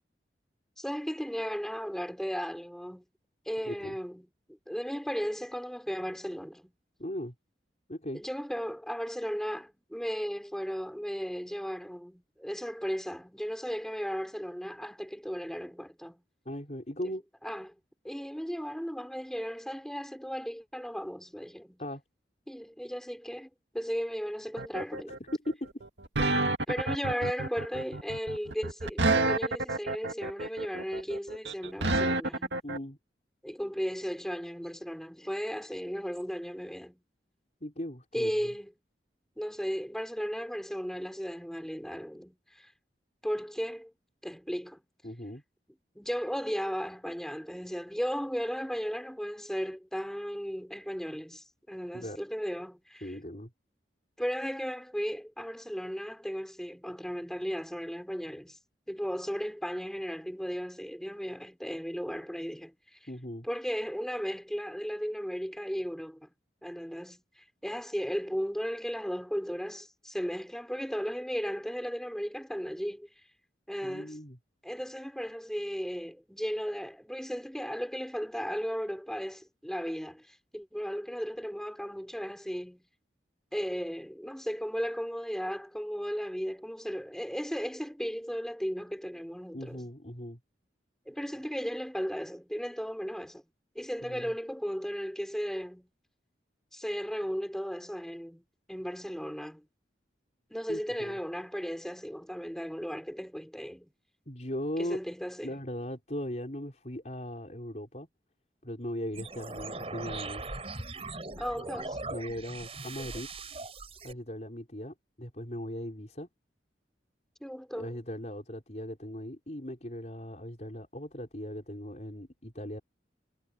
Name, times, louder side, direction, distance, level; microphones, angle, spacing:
voice 1, 0.8-3.0 3.5-4.3 4.7-6.7 8.1-16.2 17.0-17.1 17.4-17.8 18.0-21.8 22.5-25.2 26.7-32.5 33.4-37.0 38.1-38.7 39.4-42.7 43.2-43.9 44.2-44.8 46.0-53.1 54.2-58.6 58.9-63.0 63.4-66.3 66.6-73.1 73.7-74.2 74.6-82.8 83.5-89.9 91.1-93.4 93.8-95.9 96.7-98.4 98.7-99.7 100.5-103.9 104.8-105.5 111.4-112.0 117.4-118.0, equal, 5° left, 5.7 m, -35 dB
voice 2, 3.7-4.0 7.0-7.3 7.9-8.2 16.5-17.2 21.8-22.0 25.2-25.8 26.3-26.4 32.6-33.0 37.6-38.5 45.0-45.4 51.9-52.2 53.0-53.5 63.1-63.5 73.8-74.4 89.5-90.4 94.0-94.3 100.7-101.2 104.3-105.0 105.4-108.1 108.6-110.4 112.1-113.3 114.0-116.3 117.8-122.8, left 1 dB, 40° left, 5.4 m, -38 dB
sound 1, 24.6-32.8, right 2 dB, 85° right, 2.0 m, -29 dB
sound 2, 109.1-114.1, right 3 dB, 35° right, 5.4 m, -40 dB
head